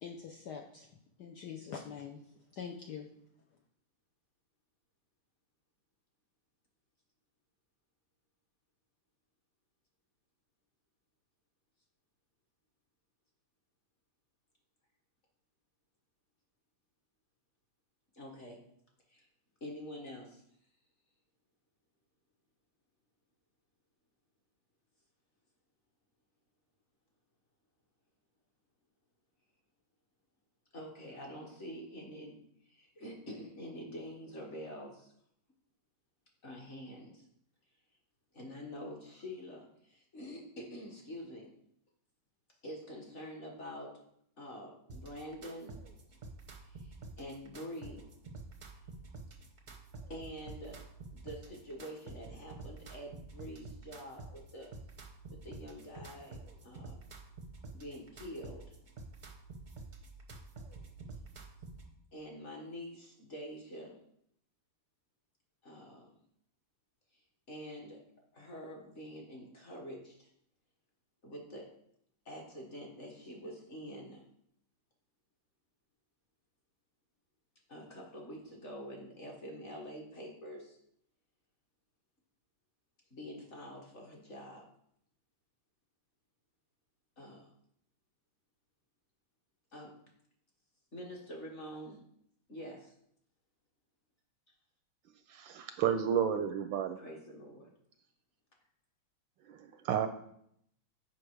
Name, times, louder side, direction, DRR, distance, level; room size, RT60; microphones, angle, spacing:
voice 1, 0.0-3.1, left 7 dB, 65° left, 1 dB, 1.0 m, -45 dB
voice 2, 18.1-18.6 19.1-19.3 19.6-20.4 30.7-32.4 32.7-35.1 36.4-37.2 38.3-41.5 42.6-44.0 44.4-45.8 46.6-48.1 50.1-50.8 51.1-54.7 55.3-57.0 57.7-58.7 62.1-64.0 65.6-66.1 67.5-68.0 68.3-70.3 71.2-71.7 72.2-74.2 77.7-80.8 83.1-84.7 87.2-87.5 89.7-89.9 90.9-92.0 92.5-92.9 97.0-97.7, equal, 35° left, -1 dB, 1.6 m, -46 dB
sound 1, 44.9-61.9, right 3 dB, 45° right, 0.6 m, -49 dB
voice 3, 95.3-97.0 99.5-100.1, right 8 dB, 75° right, 8 dB, 1.2 m, -31 dB
7.8 x 5.5 x 4.6 m, 0.71 s
omnidirectional pair, 2.4 m